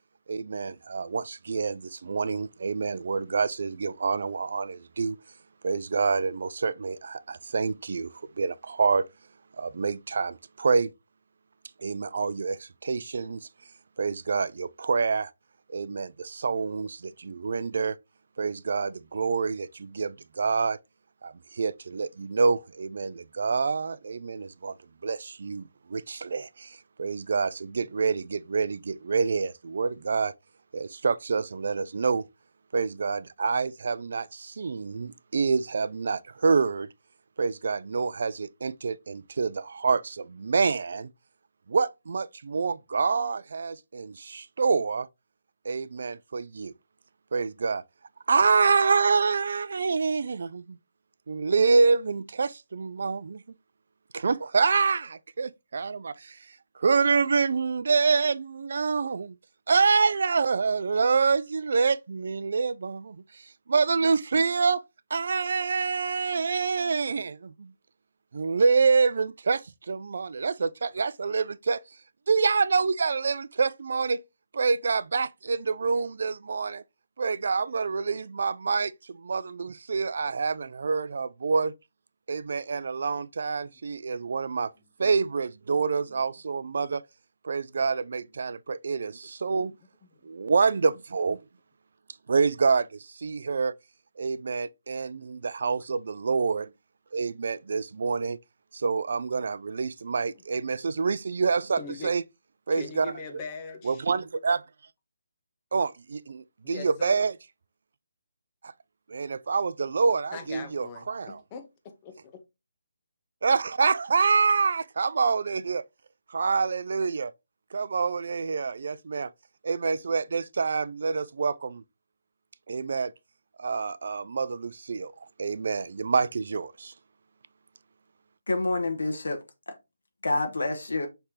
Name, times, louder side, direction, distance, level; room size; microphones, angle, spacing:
voice 1, 0.3-5.2 5.6-9.1 9.6-10.9 11.8-13.5 14.0-15.3 15.7-18.0 18.4-20.8 21.2-24.7 25.0-30.3 30.7-32.3 32.7-36.9 37.4-41.1 41.7-45.1 45.6-46.7 47.3-47.8 48.3-50.8 51.3-53.4 54.1-59.4 59.7-64.8 65.1-67.7 68.3-71.8 72.3-74.2 74.5-76.8 77.2-81.7 82.3-84.7 85.0-87.0 87.4-89.7 90.2-91.4 92.3-93.7 94.2-96.7 97.1-98.4 98.7-102.2 102.7-103.1 103.8-104.6 105.7-107.3 108.6-108.7 109.1-111.4 113.4-115.8 116.3-117.3 117.7-119.3 119.6-121.8 122.7-123.1 123.6-126.9, right 4 dB, 60° right, 0.3 m, -27 dB
voice 2, 101.8-102.1 102.7-104.0 106.6-107.2 110.3-112.4, left 4 dB, 25° left, 0.8 m, -41 dB
voice 3, 128.5-129.7 130.2-131.1, left 2 dB, 85° left, 1.1 m, -28 dB
5.7 x 3.3 x 2.8 m
figure-of-eight pair, 155°, 0 cm